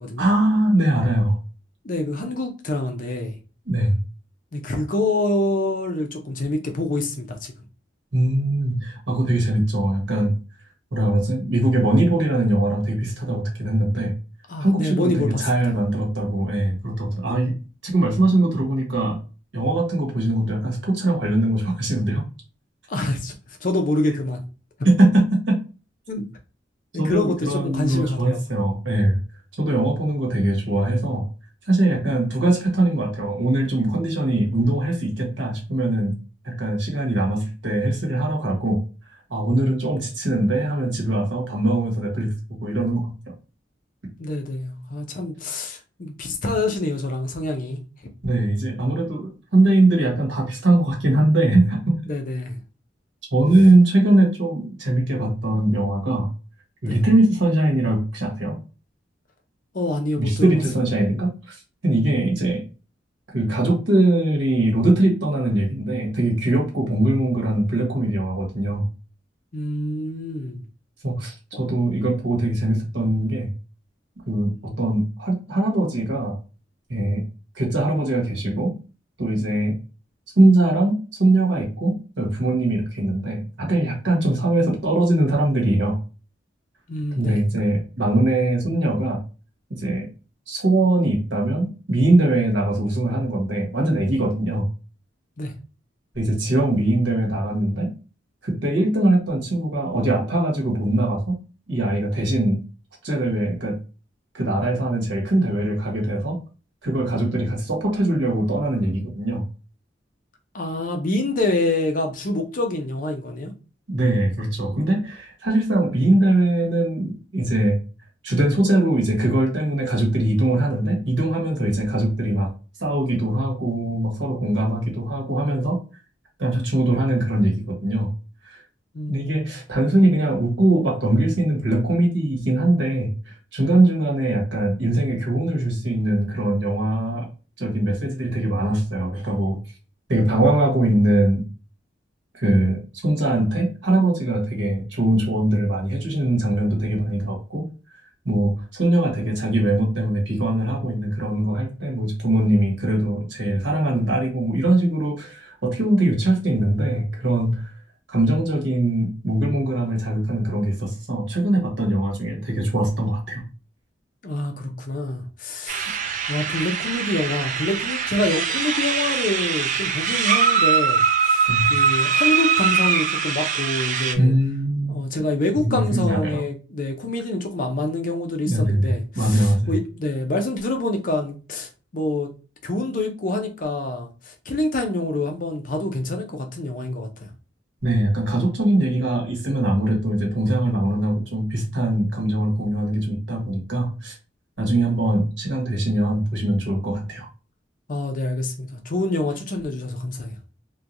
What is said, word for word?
아, 네, 알아요. 네, 그 한국 드라마인데, 네. 네, 그거를 조금 재밌게 보고 있습니다, 지금. 음, 아, 그거 되게 재밌죠. 약간, 뭐라 그러지? 미국의 머니볼이라는 영화랑 되게 비슷하다고 듣긴 했는데, 아, 네, 한국식으로 머니볼 되게 잘 봤습니다. 만들었다고, 예, 그렇다고. 아, 이- 지금 말씀하신 거 들어보니까, 영화 같은 거 보시는 것도 약간 스포츠랑 관련된 거 좋아하시는데요? 아, 저, 저도 모르게 그만. 좀, 네, 그런 저도 것들 조금 그런 거 관심이 가네요. 좋아했어요. 네. 저도 영화 보는 거 되게 좋아해서 사실 약간 두 가지 패턴인 것 같아요. 오늘 좀 컨디션이 운동할 수 있겠다 싶으면은 약간 시간이 남았을 때 헬스를 하러 가고 아, 오늘은 좀 지치는데 하면 집에 와서 밥 먹으면서 넷플릭스 보고 이러는 것 같아요. 네네. 아, 참, 비슷하시네요, 저랑 성향이. 네, 이제 아무래도 현대인들이 약간 다 비슷한 것 같긴 한데 네네. 저는 최근에 좀 재밌게 봤던 영화가 그 네. 리틀 미스 선샤인이라고 혹시 아세요? 어, 아니요, 못 미스 리틀 들어봤어요. 선샤인인가? 근데 이게 이제 그 가족들이 로드트립 떠나는 얘기인데 되게 귀엽고 몽글몽글한 블랙 코미디 영화거든요. 음, 그래서 저도 이걸 보고 되게 재밌었던 게 그 어떤 할- 할아버지가 예, 괴짜 할아버지가 계시고 또 이제 손자랑 손녀가 있고 그 부모님이 이렇게 있는데 다들 약간 좀 사회에서 떨어지는 사람들이에요. 음, 근데 네. 이제 막내 손녀가 이제 소원이 있다면 미인 대회에 나가서 우승을 하는 건데 완전 애기거든요. 네. 근데 이제 지역 미인 대회에 나갔는데 그때 일 등을 했던 친구가 어디 아파가지고 못 나가서 이 아이가 대신 국제대회, 그러니까 그 나라에서 하는 제일 큰 대회를 가게 돼서 그걸 가족들이 같이 서포트해 주려고 떠나는 얘기거든요. 아, 미인 대회가 주 목적인 영화인 거네요? 네, 그렇죠. 근데 사실상 미인 대회는 이제 주된 소재로 이제 그걸 때문에 가족들이 이동을 하는데 이동하면서 이제 가족들이 막 싸우기도 하고 막 서로 공감하기도 하고 하면서 약간 좌충우돌하는 그런 얘기거든요. 근데 이게 음, 단순히 그냥 웃고 막 넘길 수 있는 블랙 코미디이긴 한데 중간중간에 약간 인생에 교훈을 줄 수 있는 그런 영화적인 메시지들이 되게 많았어요. 그러니까 뭐 되게 방황하고 있는 그 손자한테 할아버지가 되게 좋은 조언들을 많이 해주시는 장면도 되게 많이 나왔고, 뭐 손녀가 되게 자기 외모 때문에 비관을 하고 있는 그런 거 할 때, 뭐 부모님이 그래도 제일 사랑하는 딸이고, 뭐 이런 식으로 어떻게 보면 되게 유치할 수도 있는데 그런 감정적인 몽글몽글함을 자극하는 그런 게 있었어서 최근에 봤던 영화 중에 되게 좋았었던 것 같아요. 아, 그렇구나. 아, 블랙 코미디 영화. 블랙 코미디, 제가 여, 코미디 영화를 좀 보긴 하는데, 그, 한국 감성이 조금 맞고, 이제, 음, 어, 제가 외국 무슨 말씀인지 알아요. 감성의, 네, 코미디는 조금 안 맞는 경우들이 네네. 있었는데, 맞아요, 뭐, 맞아요. 이- 네, 말씀 들어보니까, 뭐, 교훈도 있고 하니까, 킬링타임용으로 한번 봐도 괜찮을 것 같은 영화인 것 같아요. 네, 약간 가족적인 얘기가 있으면 아무래도 이제 동서양을 막론하고 좀 비슷한 감정을 공유하는 게 좀 있다 보니까 나중에 한번 시간 되시면 보시면 좋을 것 같아요. 아, 네, 알겠습니다. 좋은 영화 추천해 주셔서 감사해요.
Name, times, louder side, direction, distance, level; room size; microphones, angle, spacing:
voice 1, 0.2-1.4 3.7-4.0 8.1-10.4 10.9-14.1 14.6-17.6 17.8-19.2 19.5-22.2 24.8-25.6 27.0-29.2 29.6-31.3 31.7-36.2 36.4-38.8 39.3-42.3 42.6-43.1 48.2-51.9 53.3-56.3 56.8-58.6 60.2-61.6 61.8-62.6 63.3-68.9 71.0-73.5 74.3-76.4 76.9-77.2 77.5-78.7 79.2-79.7 80.4-86.0 87.1-89.2 89.7-90.1 90.5-94.7 96.1-97.9 98.4-101.4 101.7-102.6 103.0-103.8 104.3-106.4 106.8-109.5 113.9-117.8 118.2-122.5 122.8-125.8 126.4-128.1 128.4-128.6 129.1-137.3 137.6-139.6 140.1-141.4 142.3-147.6 148.2-157.7 158.1-163.4 171.5-171.7 174.2-175.0 175.6-176.4 178.5-179.7 187.8-194.1 194.6-197.3, right 1 dB, 75° right, 1.1 m, -21 dB
voice 2, 1.8-3.4 4.5-7.5 14.5-15.5 22.9-23.3 23.6-24.4 26.1-26.3 26.9-28.4 44.2-47.8 52.1-52.6 56.9-57.0 59.7-60.5 69.5-70.6 86.9-87.4 95.4-95.5 110.5-113.5 128.9-129.5 164.2-166.0 166.3-174.3 174.9-182.3 182.6-187.3 197.9-200.3, left 2 dB, 45° left, 0.6 m, -26 dB
sound 1, 165.7-174.1, right 6 dB, 40° right, 0.3 m, -22 dB
3.0 x 2.3 x 2.5 m
head